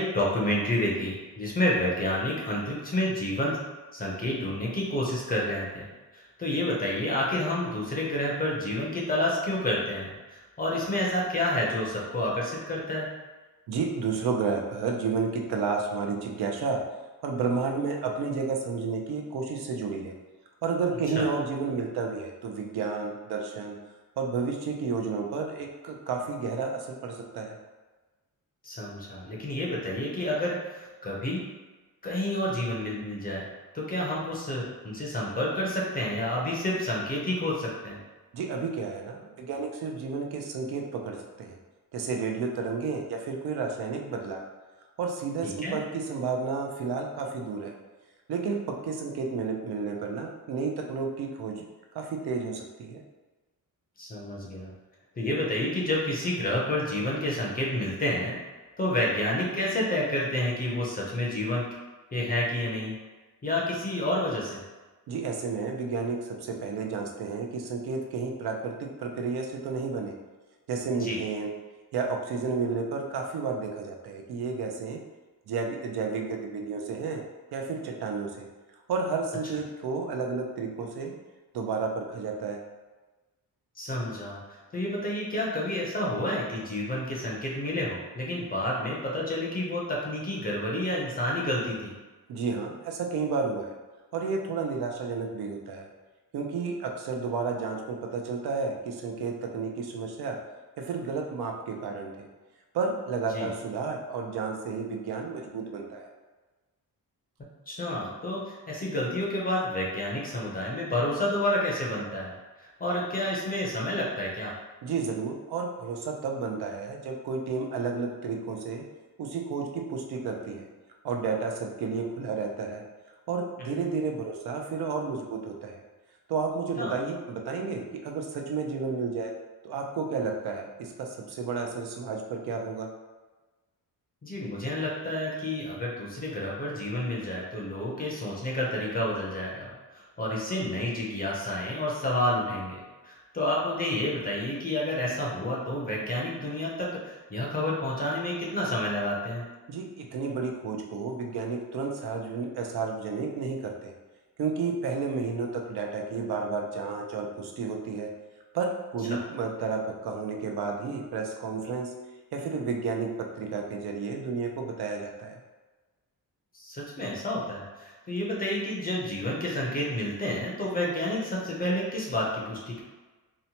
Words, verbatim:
एक डॉक्यूमेंट्री देखी जिसमें वैज्ञानिक अंतरिक्ष में जीवन संकेत ढूंढने की कोशिश कर रहे थे। तो ये बताइए, आखिर हम दूसरे ग्रह पर जीवन की तलाश क्यों करते हैं और इसमें ऐसा क्या है जो सबको आकर्षित करता है? जी, दूसरों ग्रह पर जीवन की तलाश हमारी जिज्ञासा और ब्रह्मांड में अपनी जगह समझने की एक कोशिश से जुड़ी है। और अगर कहीं अच्छा। और जीवन मिलता भी है, तो विज्ञान, दर्शन और भविष्य की योजनाओं पर एक काफी गहरा असर पड़ सकता है। समझा, लेकिन ये बताइए कि अगर कभी कहीं और जीवन मिल मिल जाए तो क्या हम उस उनसे संपर्क कर सकते हैं या अभी सिर्फ संकेत ही खोज सकते हैं? जी, अभी क्या है ना, वैज्ञानिक सिर्फ जीवन के संकेत पकड़ सकते हैं, जैसे रेडियो तरंगें या फिर कोई रासायनिक बदलाव। और सीधे ठीक है। संपर्क की संभावना फिलहाल काफी दूर है, लेकिन पक्के संकेत मिलने मिलने पर ना नई तकनीक की खोज काफी तेज हो सकती है। समझ गया। तो ये बताइए कि जब किसी ग्रह पर जीवन के संकेत मिलते हैं, तो वैज्ञानिक कैसे तय करते हैं कि वो सच में जीवन के हैं कि या नहीं, या किसी और वजह से? जी, ऐसे में वैज्ञानिक सबसे पहले जांचते हैं कि संकेत कहीं प्राकृतिक प्रक्रिया से तो नहीं बने, जैसे जी। मीथेन या ऑक्सीजन मिलने पर काफी बार देखा जाता है कि ये गैसें जैविक जैविक गतिविधियों से हैं या फिर चट्टानों से। और हर अच्छा। संकेत को अलग-अलग तरीकों से दोबारा परखा जाता है। समझा। तो ये बताइए, क्या कभी ऐसा हुआ है कि जीवन के संकेत मिले हों, लेकिन बाद में पता चले कि वो तकनीकी गड़बड़ी या इंसानी गलती थी? जी हाँ, ऐसा कई बार हुआ है और ये थोड़ा निराशाजनक भी होता है, क्योंकि अक्सर दोबारा जांच में पता चलता है कि संकेत तकनीकी समस्या या फिर गलत माप के कारण थे। पर लगातार जी। सुधार और जांच से ही विज्ञान मजबूत बनता है। अच्छा, तो ऐसी गलतियों के बाद वैज्ञानिक समुदाय में भरोसा दोबारा कैसे बनता है? और क्या इसमें समय लगता है क्या? जी ज़रूर, और भरोसा तब बनता है जब कोई टीम अलग-अलग तरीकों से उसी खोज की पुष्टि करती है और डेटा सबके लिए खुला रहता है। और धीरे-धीरे भरोसा फिर और मजबूत होता है। तो आप मुझे हाँ। बताइए बताएंगे कि अगर सच में जीवन मिल जाए, तो आपको क्या लगता है इसका सबसे बड़ा असर समाज पर क्या होगा? जी, मुझे लगता है कि अगर दूसरे ग्रह पर जीवन मिल जाए तो लोगों के सोचने का तरीका बदल जाएगा और इससे नई जिज्ञासाएं और सवाल उठेंगे। तो आप मुझे ये बताइए कि अगर ऐसा हुआ तो वैज्ञानिक दुनिया तक यह खबर पहुंचाने में कितना समय लगाते हैं? जी, इतनी बड़ी खोज को वैज्ञानिक तुरंत सार्वजनिक अ, सार्वजनिक नहीं करते, क्योंकि पहले महीनों तक डाटा की बार-बार जांच और पुष्टि होती है। पर पूरी अच्छा। अ, तरह पक्का होने के बाद ही प्रेस कॉन्फ्रेंस या फिर वैज्ञानिक पत्रिका के जरिए दुनिया को बताया जाता है। सच में ऐसा होता है? तो ये बताइए कि जब जीवन के संकेत मिलते हैं तो वैज्ञानिक सबसे पहले किस बात की पुष्टि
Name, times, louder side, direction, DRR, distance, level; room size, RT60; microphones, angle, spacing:
voice 1, 0.0-3.6 3.9-5.9 6.1-13.1 21.2-21.3 28.6-31.4 32.0-33.5 33.7-38.0 45.4-45.7 54.0-54.7 55.2-58.4 58.8-61.6 62.1-62.9 63.4-64.6 71.0-71.2 83.8-84.4 84.7-91.9 103.3-103.5 107.7-114.5 126.8-126.9 134.2-149.4 166.5-172.8, left 1 dB, 25° left, -4 dB, 0.4 m, -29 dB
voice 2, 13.7-16.8 17.2-20.1 20.6-23.8 24.2-27.6 38.3-41.6 41.9-44.4 45.0-47.7 48.3-51.6 51.9-53.0 65.1-70.1 70.7-71.5 71.9-75.0 75.5-77.2 77.5-78.5 78.9-81.1 81.5-82.6 92.3-93.7 94.1-95.9 96.3-100.4 100.8-102.3 102.7-106.1 114.8-118.8 119.2-120.7 121.0-122.8 123.3-125.8 126.3-129.3 129.6-132.9 149.7-153.9 154.4-158.1 158.5-161.9 162.3-165.4, right 5 dB, 90° right, 2 dB, 0.5 m, -31 dB
2.8 x 2.1 x 2.7 m, 1.2 s
wide cardioid pair, 170°, 37 cm